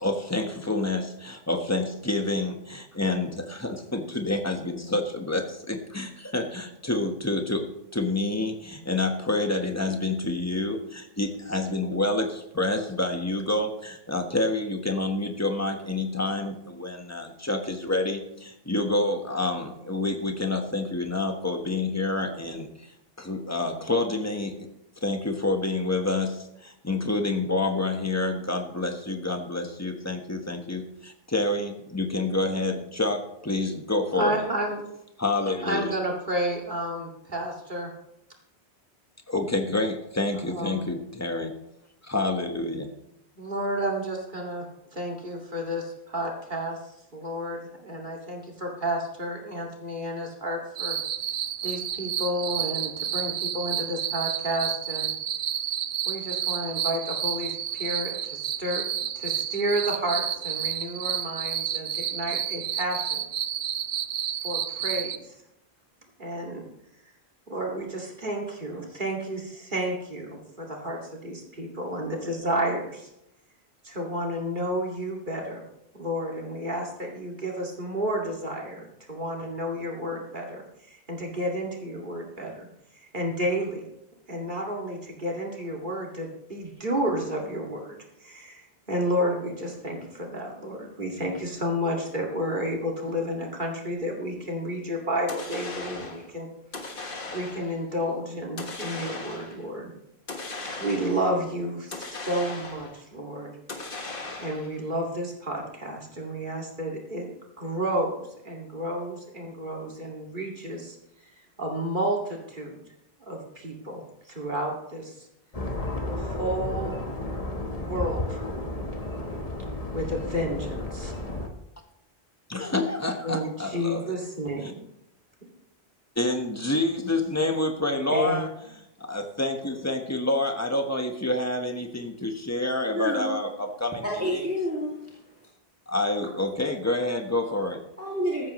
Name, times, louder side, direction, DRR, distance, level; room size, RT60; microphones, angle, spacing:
voice 1, 0.0-7.6 7.9-22.7 23.2-24.7 25.0-34.4 35.2-35.9 39.3-41.5 42.0-42.9 122.5-124.1 124.6-124.7 126.2-128.5 129.0-134.4 135.9-137.8, left 2 dB, 15° left, 4 dB, 1.3 m, -28 dB
voice 2, 34.2-34.8 35.6-37.9 40.5-40.8 43.4-44.7 44.9-46.8 47.1-51.0 51.6-55.1 56.1-58.8 59.2-63.3 64.4-65.3 66.2-66.6 67.5-73.1 73.8-75.6 75.9-82.7 82.9-83.9 84.3-96.5 97.3-99.9 100.7-103.5 103.9-104.0 104.4-107.3 107.6-111.0 111.6-112.8 113.2-115.3 116.2-116.9 117.7-118.4 119.9-121.1 123.2-124.8 128.1-128.4, equal, 50° right, 0 dB, 2.5 m, -31 dB
sound 1, 50.8-65.2, right 10 dB, 90° right, 0.9 m, -30 dB
sound 2, 95.3-96.3 96.7-97.8 98.6-99.6 100.3-101.3 101.9-103.0 103.7-104.8, left 3 dB, 55° left, 1.7 m, -37 dB
sound 3, 115.5-121.5, left 2 dB, 35° left, 1.5 m, -32 dB
voice 3, 132.9-133.3 134.0-135.5 138.0-138.5, equal, 15° right, -5 dB, 2.4 m, -29 dB
14.5 x 13.0 x 3.1 m, 0.82 s
omnidirectional pair, 1.1 m